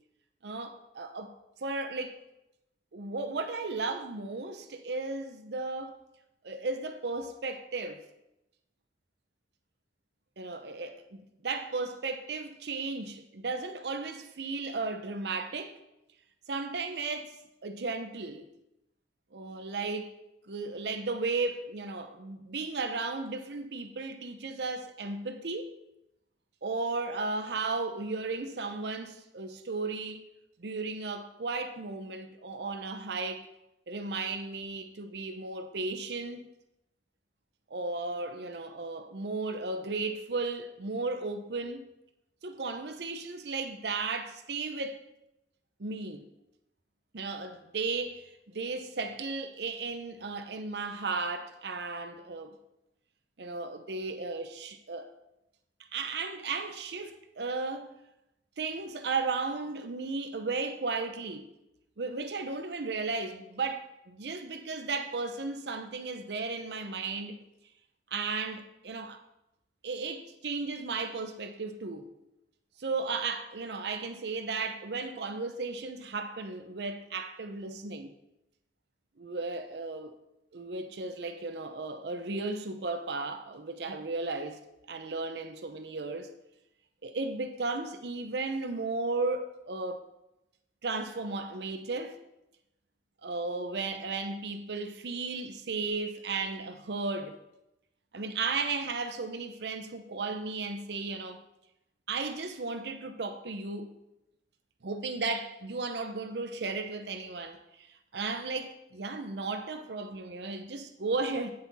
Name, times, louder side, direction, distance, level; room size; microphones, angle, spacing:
voice 1, 0.4-1.3 1.6-2.2 2.9-6.0 6.4-8.0 10.4-15.8 16.5-18.5 19.3-20.1 20.5-25.8 26.6-30.2 30.6-33.5 33.9-36.5 37.7-41.9 42.4-45.0 45.8-46.3 47.1-52.6 53.4-55.1 55.9-57.9 58.6-61.5 62.0-67.4 68.1-69.2 69.8-72.1 72.8-78.1 79.2-80.2 80.5-84.6 84.9-86.3 87.0-90.1 90.8-92.2 93.2-97.4 98.1-101.4 102.1-103.9 104.8-111.5, right 3 dB, 70° right, 0.7 m, -35 dB
9.4 x 7.7 x 4.1 m
head